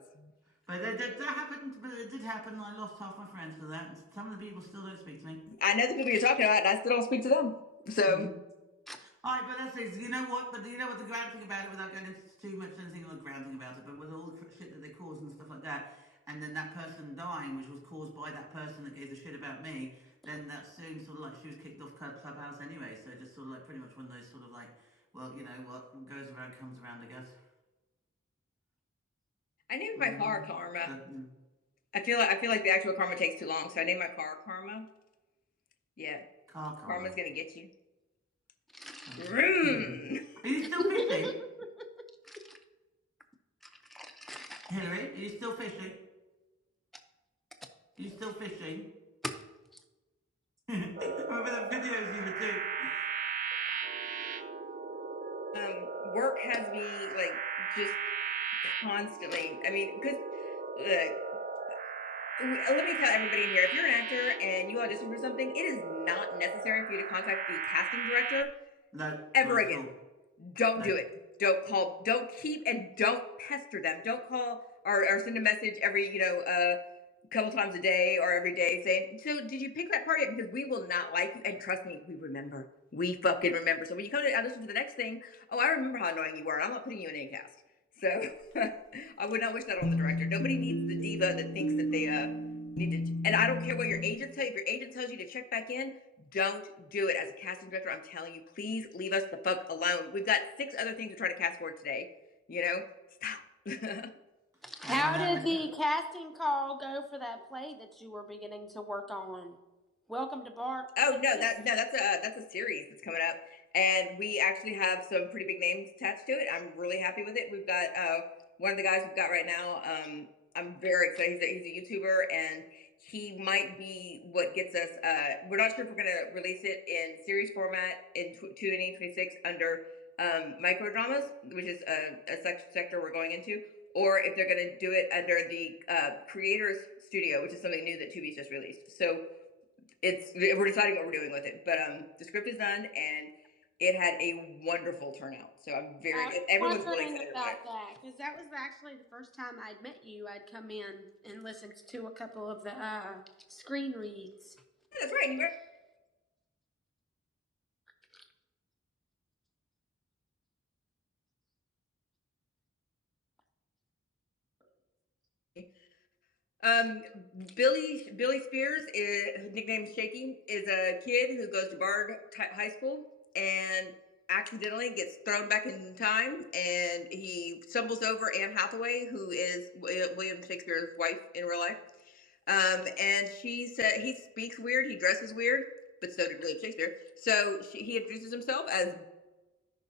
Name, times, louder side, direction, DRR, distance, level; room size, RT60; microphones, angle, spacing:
voice 1, 0.7-5.4 8.1-8.3 9.0-19.9 20.2-24.7 25.1-27.3 30.0-30.4 30.8-31.3 36.5-37.1 39.1-39.3 39.6-40.0 40.4-41.3 44.7-45.9 48.0-48.9 50.7-53.1 68.9-69.8 70.8-70.9 104.8-105.6, right 1 dB, 15° right, -1 dB, 1.9 m, -40 dB
voice 2, 5.5-7.5 7.9-8.3 29.7-30.9 31.9-34.9 36.0-36.2 36.9-37.7 39.2-40.2 55.5-57.4 57.7-57.9 58.6-60.2 60.8-61.2 62.4-68.5 69.3-69.8 70.4-71.1 71.4-74.6 74.8-76.8 77.3-82.7 82.9-87.5 88.0-92.3 92.8-95.9 96.3-102.1 102.5-102.8 103.2-103.4 103.7-104.1 111.0-118.2 118.6-120.3 120.5-129.8 130.2-133.6 133.9-136.8 137.1-139.2 140.0-143.3 143.8-147.5 154.9-155.5 166.6-173.0 173.3-173.9 174.3-181.8 182.5-185.6 186.0-186.9 187.2-189.0, left 5 dB, 45° left, 8 dB, 0.5 m, -31 dB
voice 3, 38.7-39.3 40.8-41.4 41.8-41.9 42.3-42.4 43.9-44.7 49.2-49.3 59.3-59.4 104.6-109.6 110.1-111.4 146.1-146.3 146.6-153.2 153.5-154.5, left 1 dB, ahead, 4 dB, 0.6 m, -37 dB
sound 1, 51.0-68.4, right 6 dB, 40° right, 0.4 m, -36 dB
sound 2, 89.8-94.1, left 1 dB, 80° left, 0.7 m, -33 dB
13.5 x 5.7 x 2.7 m, 1.1 s
head